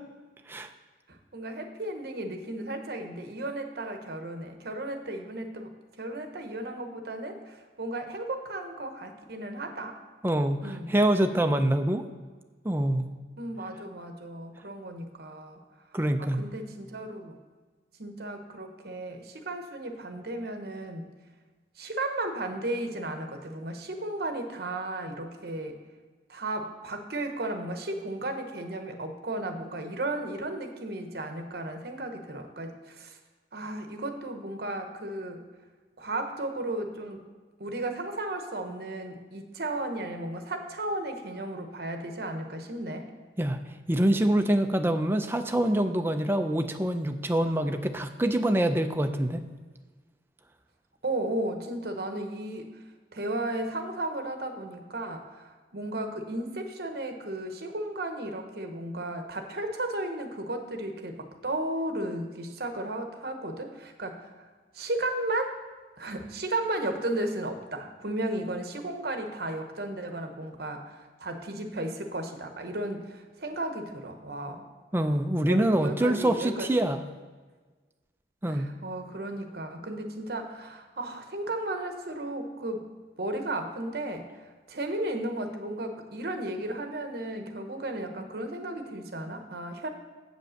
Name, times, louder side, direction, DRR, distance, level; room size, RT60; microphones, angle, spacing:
voice 1, 1.1-5.7 6.0-10.0 10.6-10.9 13.4-15.6 16.2-17.4 18.0-21.1 21.8-25.8 26.3-33.2 33.5-35.4 36.0-37.2 37.6-43.1 51.0-52.8 53.1-64.5 64.7-65.6 66.0-74.6 75.4-76.7 78.5-82.8 83.2-89.9, right 1 dB, 60° right, 5 dB, 0.9 m, -34 dB
voice 2, 10.2-12.0 12.6-13.1 15.9-16.4 43.4-43.6 43.9-49.5 74.9-77.0 78.4-78.7, right 1 dB, 10° right, 7 dB, 0.4 m, -25 dB
8.2 x 5.3 x 6.4 m, 1.4 s
head